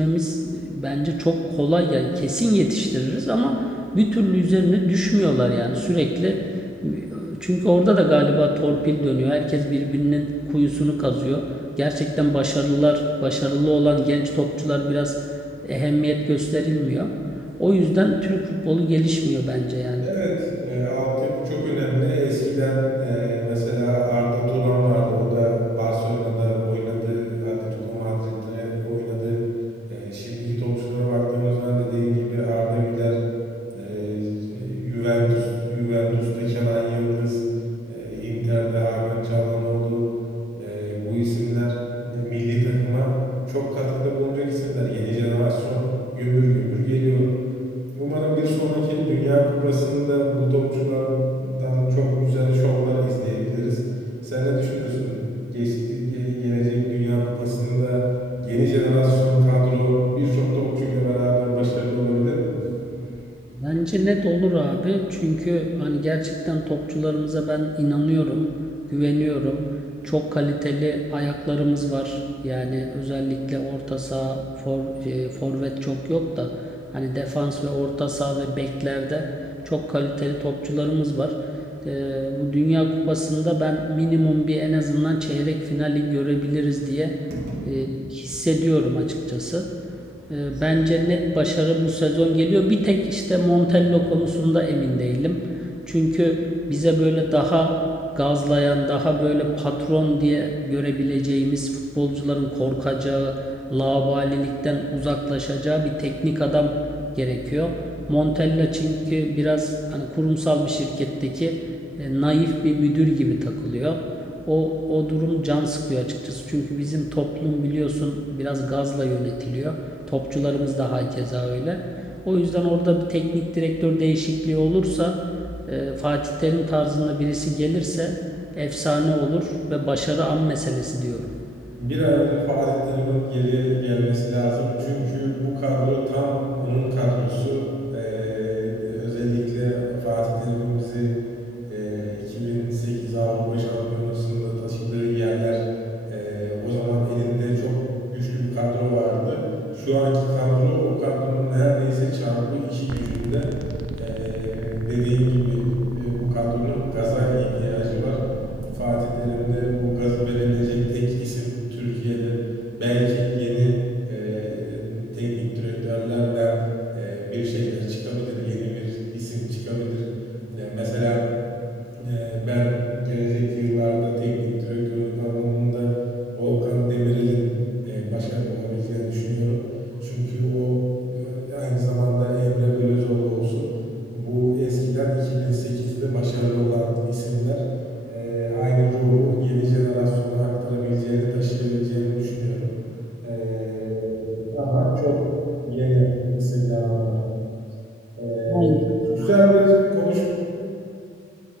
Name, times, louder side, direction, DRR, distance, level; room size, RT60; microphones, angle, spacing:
voice 1, 0.0-20.1 63.6-68.5 68.9-69.8 70.0-87.2 87.6-89.8 90.3-97.8 98.2-111.7 112.0-125.4 125.7-128.2 128.6-131.3 198.5-198.8 199.2-199.5, equal, 5° right, 1 dB, 0.4 m, -22 dB
voice 2, 20.0-29.5 29.9-33.3 33.7-37.4 37.9-40.1 40.6-43.2 43.5-47.4 47.9-62.6 87.3-87.7 131.7-145.7 146.1-153.5 154.0-158.4 158.7-162.5 162.8-163.8 164.1-166.7 166.9-170.1 170.5-171.4 172.0-176.0 176.3-177.5 177.8-179.7 180.0-183.7 184.1-187.7 188.1-192.7 193.2-195.3 195.6-197.2 198.2-200.2, right 1 dB, 60° right, -5 dB, 2.4 m, -23 dB
sound 1, 152.9-160.9, right 3 dB, 90° right, 0.5 m, -33 dB
15.0 x 5.1 x 4.3 m, 2.4 s
head